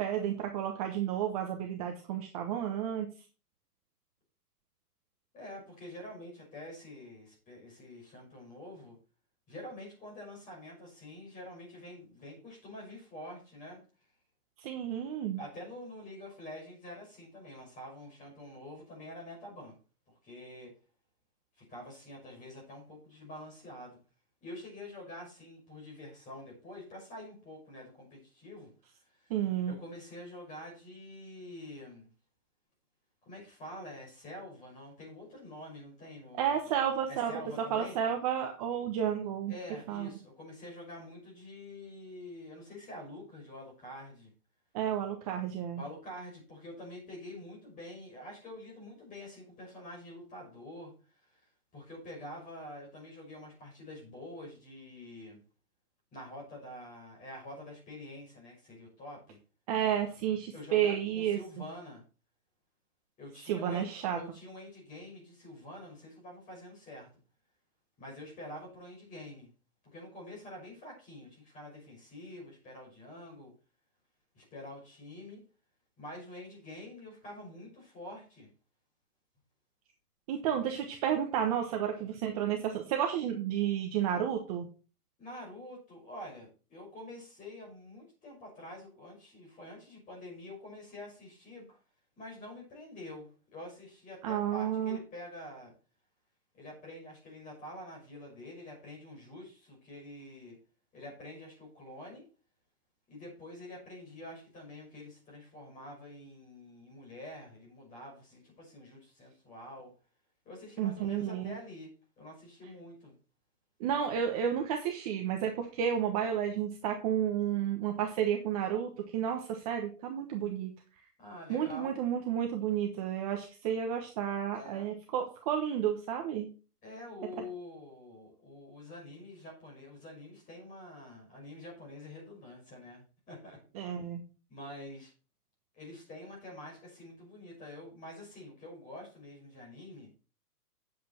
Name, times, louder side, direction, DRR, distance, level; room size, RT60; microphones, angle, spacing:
voice 1, 0.0-3.1 14.6-15.4 29.3-29.7 36.4-37.3 37.7-39.5 39.9-40.1 44.7-45.8 59.7-61.4 63.5-64.2 80.3-84.7 94.2-95.0 110.8-111.5 113.8-120.7 121.5-126.5 133.7-134.2, right 9 dB, 25° right, 3 dB, 1.1 m, -31 dB
voice 2, 5.3-9.0 9.5-13.8 15.4-19.8 20.1-20.7 21.6-24.0 24.4-29.3 29.7-32.1 33.2-36.6 37.1-38.0 39.5-44.3 45.8-55.4 56.1-59.4 60.5-62.0 63.2-67.1 68.0-69.5 69.9-73.5 74.3-75.4 76.0-78.5 81.9-82.1 85.2-91.8 92.2-95.7 96.5-100.6 100.9-102.3 103.1-109.9 110.4-113.1 121.2-122.0 124.5-124.9 126.8-134.0 134.5-135.1 135.7-140.1, left 1 dB, 15° left, -1 dB, 6.0 m, -47 dB
9.2 x 7.8 x 4.4 m, 0.35 s
hypercardioid pair, 155°, 47 cm